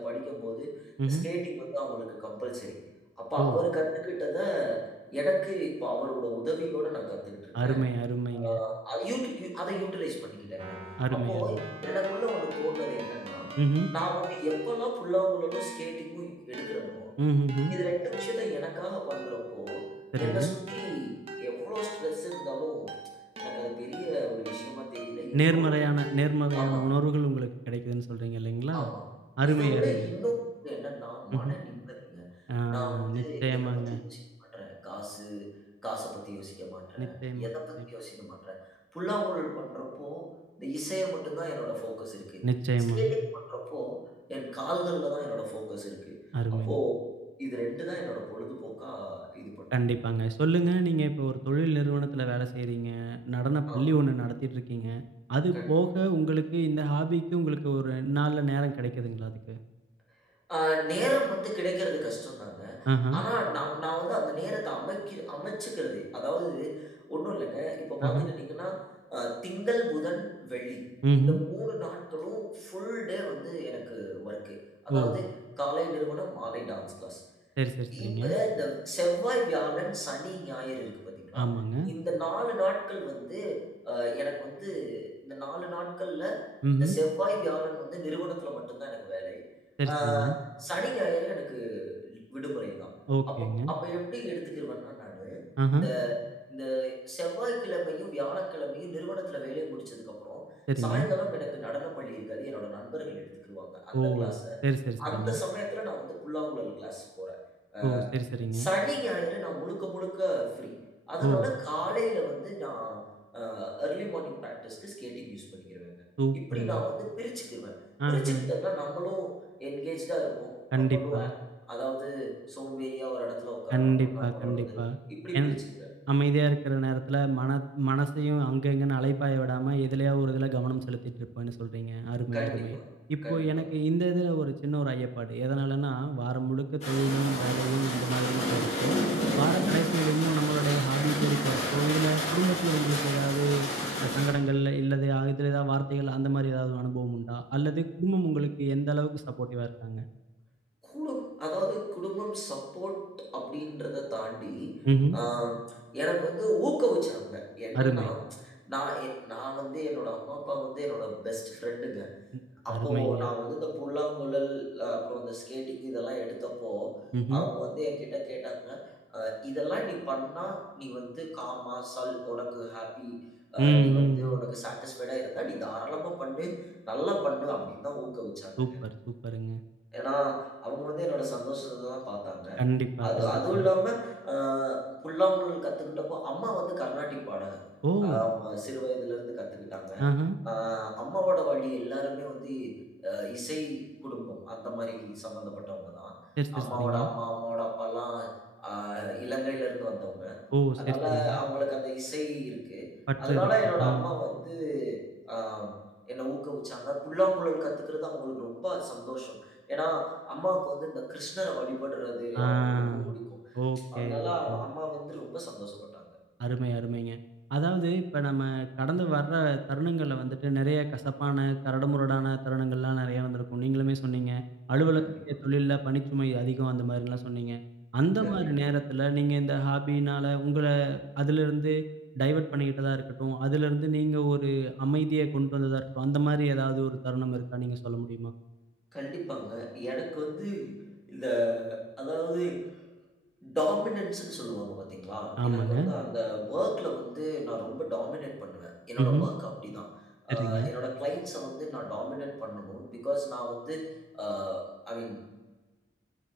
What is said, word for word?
படிக்கும்போது ம்ஹ்ம். ஸ்கேட்டிங் வந்து அவங்களுக்கு கம்பல்சரி. அப்ப ஓ! அவரு கத்துக்கிட்டத எனக்கு இப்ப அவரோட உதவியோட நான் கத்துக்கிட்டு இருக்கேன். அருமை, அருமைங்க. ஆ யூட் அத யூட்டிலைஸ் பண்ணிக்கிட்டேங்க. அருமை, அப்போ அருமை. எனக்குள்ள ஒண்ணு தோணுனது என்னன்னா, ம்ஹ்ம். நான் வந்து எப்பலாம் புல்லாங்குழலும், ஸ்கேட்டிங்கும் எடுக்கிறேனோ, ம்ஹ்ஹ்ம். இது ரெண்டு விஷயத்த எனக்காக பண்றப்போ, என்ன சரிங்க. சுத்தி எவ்ளோ ஸ்ட்ரெஸ் இருந்தாலும் எனக்கு அது பெரிய ஒரு விஷயமா தெரியல. இன்னொரு நேர்மறையான நேர்மறையான ஆமா, உணர்வுகள் உங்களுக்கு கிடைக்குதுன்னு சொல்றீங்க இல்லைங்களா? ஆமா. இத அருமை, விட அருமை. இன்னொரு என்னன்னா, மன ம்ஹ்ம். நிம்மதிங்க. ஆ நான் வந்து எத நிச்சயமாங்க. பத்தி யோசிக்க மாட்றேன். காசு, காச பத்தி யோசிக்க மாட்றேன். நிச்சயமா, எத பத்தி நிச்சயமா. யோசிக்க மாட்றேன். புல்லாங்குழல் பண்றப்போ, இந்த இசைய மட்டும் தான் என்னோட ஃபோக்கஸ் இருக்கு. நிச்சயமா. ஸ்கேட்டிங் பண்றப்போ, என் கால்கள்ல தான் என்னோட ஃபோக்கஸ் இருக்கு. அப்போ அருமைங்க. இது ரெண்டு தான் என்னோட பொழுதுபோக்கா இது பண்ணிட்டு இருக்கேன். கண்டிப்பாங்க. சொல்லுங்க, நீங்க இப்போ ஒரு தொழில் நிறுவனத்தில வேலை செய்றீங்க. நடன ஆ, பள்ளி ஒண்ணு நடத்திட்டு இருக்கீங்க. அது போக கண்டிப்பா. உங்களுக்கு இந்த ஹாபிக்கு உங்களுக்கு ஒரு நாள்ல நேரம் கிடைக்குதுங்களா அதுக்கு? ஆ நேரம் வந்து கிடைக்கிறது கஷ்டம் தாங்க. ஆஹா, ஆனா நான் நான் வந்து அந்த நேரத்த அமைக்க அமைச்சுக்கிறது. அதாவது ஒண்ணும் இல்லங்க. இப்ப ஆஹா. பார்த்துக்கிட்டீங்கன்னா, அ திங்கள், புதன், வெள்ளி இந்த ம்ஹ்ம். மூணு நாட்களும் ஃபுல் டே வந்து எனக்கு வொர்க்கு. ஓ! அதாவது காலை நிறுவனம், மாலை டான்ஸ் கிளாஸ். சரி, சரி, இப்ப சரிங்க. இந்த செவ்வாய், வியாழன், சனி, ஞாயிறு இருக்கு பார்த்தீங்களா? ஆமாங்க. இந்த நாலு நாட்கள் வந்து அ எனக்கு வந்து இந்த நாலு நாட்கள்ல இந்த ம்ஹ்ம். செவ்வாய், வியாழன் வந்து நிறுவனத்தில மட்டும் தான் எனக்கு வேலை. சரி, ஆ சரிங்க. சனி, ஞாயிறு எனக்கு விடுமுறை தான். அப்ப ஓகேங்க. அப்ப எப்படி எடுத்துக்கிருவேன்னா நானு, ஆஹா. இந்த இந்த செவ்வாய்க்கிழமையும், வியாழக்கிழமையும் நிறுவனத்தில வேலைய முடிச்சதுக்கப்புறம், சரிங்க. சாயங்காலம் எனக்கு நடனப் பள்ளி இருக்காது. என்னோட நண்பர்கள் எடுத்துக்கிருவாங்க ஓ! அந்த கிளாஸ. சரி, சரி, அந்த சரிங்க. சமயத்தில நான் வந்து புல்லாங்குழல் கிளாஸ் போறேன். அ ஓ! சரி, சரிங்க. சனி, ஞாயிறு நான் முழுக்க முழுக்க ஃப்ரீ. ஓ! அதனால காலையில வந்து நான் அ அர்லி மார்னிங் பிராக்டிஸ்க்கு ஸ்கேட்டிங் யூஸ் பண்ணிக்கிருவேங்க. இப்படி சூப்பருங்க. நான் வந்து பிரிச்சுக்குவேன். ஆஹா. பிரிச்சுக்கிட்டோம்னா நம்மளும் என்கேஜ்டா இருப்போம். நம்மளும் கண்டிப்பா. அ அதாவது சோம்பேறியா ஒரு இடத்துல உட்காராம கண்டிப்பா, நம்மளோடது கண்டிப்பா. இப்படி என் பிரிச்சுக்குவேன். அமைதியா இருக்கிற நேரத்தில மன மனசையும் அங்க இங்கன்னு அலைப்பாய விடாம, எதுலயாவது ஒரு இதுல கவனம் செலுத்திட்டு இருப்பேன்னு சொல்றீங்க. அருமை, அருமை. கண்டிப்பா, இப்போ கண்டிப்பா. எனக்கு இந்த இதுல ஒரு சின்ன ஒரு ஐயப்பாடு. எதனாலன்னா, வாரம் முழுக்க தொழிலும், வேலையும் இந்த மாதிரி போயிட்டு, வார கடைசியிலயும் நம்மளுடைய ஹாபி தேடி போறப்போ, இதுல குடும்பத்தில உங்களுக்கு ஏதாவது அ சங்கடங்கள் இல்லது இதுல ஏதாவது வார்த்தைகள் அந்த மாரி ஏதாவது அனுபவம் உண்டா? அல்லது குடும்பம் உங்களுக்கு எந்த அளவுக்கு சப்போர்ட்டிவா இருக்காங்க? குடும் அதாவது குடும்பம் சப்போர்ட் அப்படின்றத தாண்டி, ம்ஹ்ம். ஆ எனக்கு வந்து ஊக்குவிச்சாங்க. என்னன்னா, அருமை. நான் என் நான் வந்து என்னோட அம்மா, அப்பா வந்து என்னோட பெஸ்ட் ஃப்ரெண்டுங்க. ம். அப்போ அருமைங்க. நான் வந்து இந்த புல்லாங்குழல், அ அப்புறம் இந்த ஸ்கேட்டிங் இதெல்லாம் எடுத்தப்போ, ம்ஹ்ம். அவங்க வந்து என்கிட்ட கேட்டாங்க, "அ இதெல்லாம் நீ பண்ணா, நீ வந்து காமா, சல் உனக்கு ஹேப்பி அ ம், நீ வந்து ம், ம். உனக்கு சாட்டிஸ்ஃபைடா இருந்தா, நீ தாராளமா பண்ணு. நல்லா பண்ணு." அப்படின்னு தான் ஊக்குவிச்சாங்கங்க. சூப்பர், சூப்பருங்க. ஏன்னா, அவங்க வந்து என்னோட சந்தோஷத்த தான் பார்த்தாங்க. கண்டிப்பா, அது அதுவும் கண்டிப்பா. இல்லாம அ புல்லாங்குழல் கத்துக்கிட்டப்போ அம்மா வந்து கர்நாடிக் பாடகர். ஓ! அ அவங்க சிறு வயதிலிருந்து கத்துக்கிட்டாங்க. ஆஹ. அ அம்மாவோட வழி எல்லாருமே வந்து அ இசை குடும்பம். அந்த மாரி சம்மந்தப்பட்டவங்க தான். சரி, சரி, அம்மாவோட சரிங்க. அம்மா, அம்மாவோட அப்பாலாம் அ இலங்கையில இருந்து வந்தவங்க. ஓ! சரி, அதனால சரிங்க. அவங்களுக்கு அந்த இசை இருக்கு. பற்று அதனால இருக்கு. என்னோட ஆ. அம்மா வந்து அ என்ன ஊக்குவிச்சாங்க. புல்லாங்குழல் கத்துக்கிறது அவங்களுக்கு ரொம்ப சந்தோஷம். ஏன்னா, அம்மாவுக்கு வந்து இந்த கிருஷ்ணர வழிபடுறது அவங்களுக்கு ரொம்ப ஆ. பிடிக்கும். ஓகே, அதனால ஓகே. அம்மா வந்து ரொம்ப சந்தோஷப்பட்டாங்க. அருமை, அருமைங்க. அதாவது இப்ப நம்ம கடந்து வர்ற தருணங்கள்ல வந்துட்டு நெறைய கசப்பான, கரடுமுரடான தருணங்கள்லாம் நெறைய வந்திருக்கும். நீங்களுமே சொன்னீங்க. அலுவலக கண்டிப்பா, தொழில்ல பணிச்சுமை அதிகம் அந்த மாரிலாம் சொன்னீங்க. அந்த மாரி கண்டிப்பா, நேரத்துல நீங்க இந்த ஹாபினால உங்கள அதிலிருந்து டைவர்ட் பண்ணிக்கிட்டதா இருக்கட்டும், அதிலிருந்து நீங்க ஒரு அமைதிய கொண்டு வந்ததா இருக்கட்டும், அந்த மாரி ஏதாவது ஒரு தருணம் இருக்கா? நீங்க சொல்ல முடியுமா? கண்டிப்பாங்க. எனக்கு வந்து இந்த அதாவது டாமினன்ஸ்ன்னு சொல்லுவாங்க பார்த்தீங்களா? எனக்கு ஆமாங்க. வந்து அந்த வொர்க்ல வந்து நான் ரொம்ப டாமினேட் பண்ணுவேன். என்னோட ம்ஹ்ம். வொர்க் அப்படிதான். அ சரிங்க. என்னோட கிளையண்ட்ஸ வந்து நான் டாமினேட் பண்ணணும். பிகாஸ் நான் வந்து அ ஐ மீன்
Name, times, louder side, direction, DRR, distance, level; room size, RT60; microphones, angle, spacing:
voice 1, 0.0-0.8 1.1-2.8 3.2-7.8 8.3-10.8 11.1-13.5 13.9-17.1 17.7-19.9 20.2-22.9 23.4-25.8 26.5-26.9 28.7-29.1 29.4-30.4 30.6-32.4 32.7-35.5 35.8-38.5 38.9-40.3 40.6-42.4 42.9-43.2 43.5-44.0 44.3-46.2 46.5-49.7 53.7-53.8 55.5-55.6 60.5-70.8 71.1-74.6 74.9-77.2 77.9-81.5 81.8-83.6 83.8-86.5 86.7-89.4 89.9-92.9 93.3-93.4 93.7-95.4 95.7-96.2 96.5-100.4 100.8-104.6 105.0-107.4 107.7-108.1 108.5-110.8 111.1-113.1 113.3-115.9 116.3-117.7 118.1-121.3 121.7-124.8 125.1-125.9 132.3-132.9 133.2-133.7 139.5-139.9 150.8-154.9 155.1-158.2 158.7-162.1 162.6-166.9 167.3-168.8 169.1-173.2 173.5-176.5 176.9-178.6 179.9-182.6 183.0-187.6 188.0-190.0 190.4-192.8 193.0-196.1 196.5-198.3 198.6-200.4 200.8-202.9 203.2-205.7 206.1-209.4 209.7-213.4 213.9-216.0 225.0-225.1 228.2-228.4 238.9-240.8 241.1-242.7 243.4-249.9 250.3-255.3, right 1 dB, ahead, -3 dB, 2.2 m, -33 dB
voice 2, 7.5-8.6 11.0-11.6 13.6-13.9 17.2-17.7 20.1-20.5 25.3-28.9 29.4-30.1 31.3-31.6 32.5-34.0 37.0-37.5 37.8-37.9 42.4-43.1 46.3-46.7 49.7-55.0 55.3-59.6 62.9-63.2 68.0-68.3 71.0-71.4 74.9-75.2 77.6-78.4 81.3-81.9 86.6-87.0 89.8-90.4 93.1-93.7 95.6-95.9 100.7-101.1 103.9-104.4 104.6-105.4 107.8-108.7 111.2-111.5 116.2-116.8 118.0-118.5 120.7-121.3 123.7-125.0 125.3-125.6 126.1-132.8 133.1-139.0 139.4-143.7 144.0-150.0 154.8-155.2 157.7-158.1 162.3-162.4 162.7-163.3 167.1-167.4 173.6-174.4 178.6-179.6 182.6-183.7 187.8-188.2 190.0-190.4 196.4-197.1 200.5-201.4 203.1-203.5 203.8-204.1 212.4-213.1 213.6-214.6 216.4-217.2 217.5-224.4 224.7-225.0 225.3-227.6 227.9-231.8 232.2-238.3 245.4-245.9 249.0-249.3 250.3-250.7, right 4 dB, 85° right, 12 dB, 0.5 m, -28 dB
Keyboard (musical), 10.6-15.1 15.5-25.4 26.0-27.2, right 2 dB, 35° right, 1.1 m, -42 dB
sound 1, 136.8-144.3, equal, 40° left, 2.1 m, -31 dB
9.5 x 7.4 x 4.1 m, 1.2 s
head